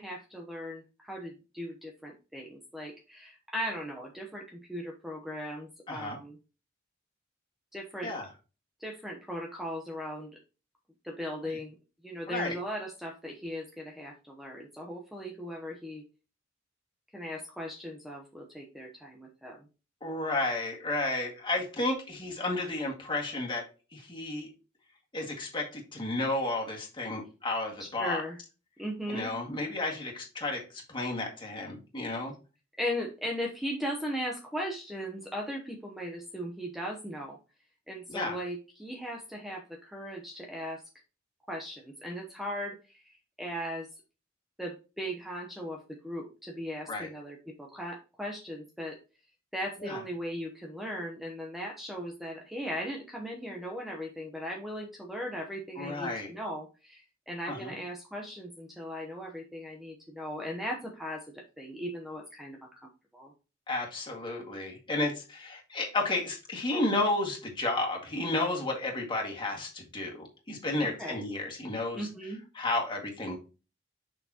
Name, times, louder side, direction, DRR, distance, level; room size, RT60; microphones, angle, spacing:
voice 1, 0.0-6.4 7.7-8.1 8.8-10.4 11.0-11.7 12.0-16.0 17.1-19.6 27.8-28.4 28.8-29.3 32.8-37.4 37.9-40.8 41.5-43.9 44.6-49.0 49.5-62.6 63.1-63.3 70.8-71.2 71.9-72.4, equal, ahead, 0 dB, 0.8 m, -38 dB
voice 2, 5.9-6.2 8.0-8.3 11.4-11.6 12.3-12.6 20.0-23.7 23.9-24.5 25.1-28.2 29.1-32.3 38.1-38.4 46.9-47.1 49.8-50.0 55.8-56.3 57.5-57.8 63.7-72.1 72.6-73.4, left 2 dB, 25° left, 0 dB, 1.9 m, -32 dB
6.7 x 5.8 x 2.9 m, 0.32 s
head